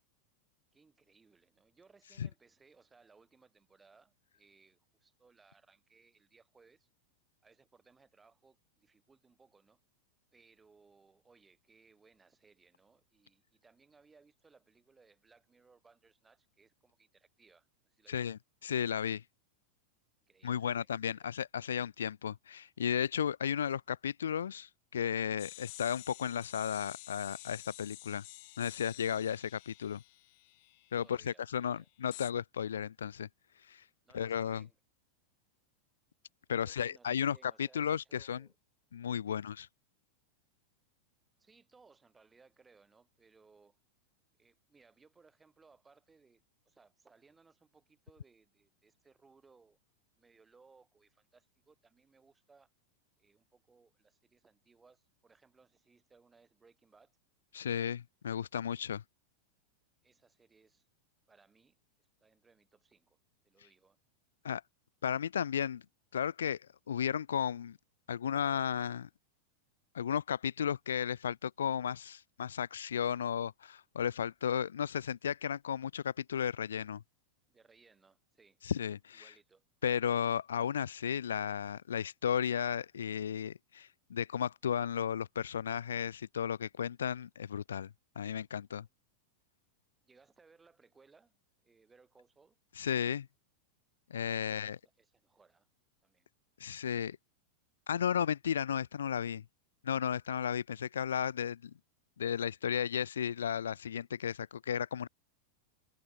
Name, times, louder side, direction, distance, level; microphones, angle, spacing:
voice 1, 0.7-6.9 7.4-9.8 10.3-18.2 20.2-21.3 31.0-31.9 34.0-34.8 36.6-38.6 39.3-39.4 41.4-43.8 44.4-49.8 50.2-52.7 53.2-57.1 60.0-60.9 61.3-63.2 63.4-64.0 77.5-78.6 79.1-79.6 90.0-91.4 91.6-92.6 94.4-95.7 96.0-96.3 102.9-103.0, right 4 dB, 15° right, 6.0 m, -65 dB
voice 2, 18.1-19.2 20.4-28.2 28.6-30.0 30.9-33.3 33.7-33.8 34.1-34.6 36.5-38.4 38.9-39.7 57.5-59.0 64.4-64.6 65.0-65.8 66.1-66.6 66.9-67.8 68.1-69.1 69.9-77.0 78.6-79.2 79.8-87.9 88.2-88.9 92.8-93.3 94.1-94.8 96.6-97.2 97.9-99.4 99.8-101.7 102.2-105.1, left 8 dB, 65° left, 0.5 m, -34 dB
sound 1, 25.4-31.1 32.1-32.3, left 22 dB, 50° left, 2.8 m, -50 dB
figure-of-eight pair, 90°, 0 cm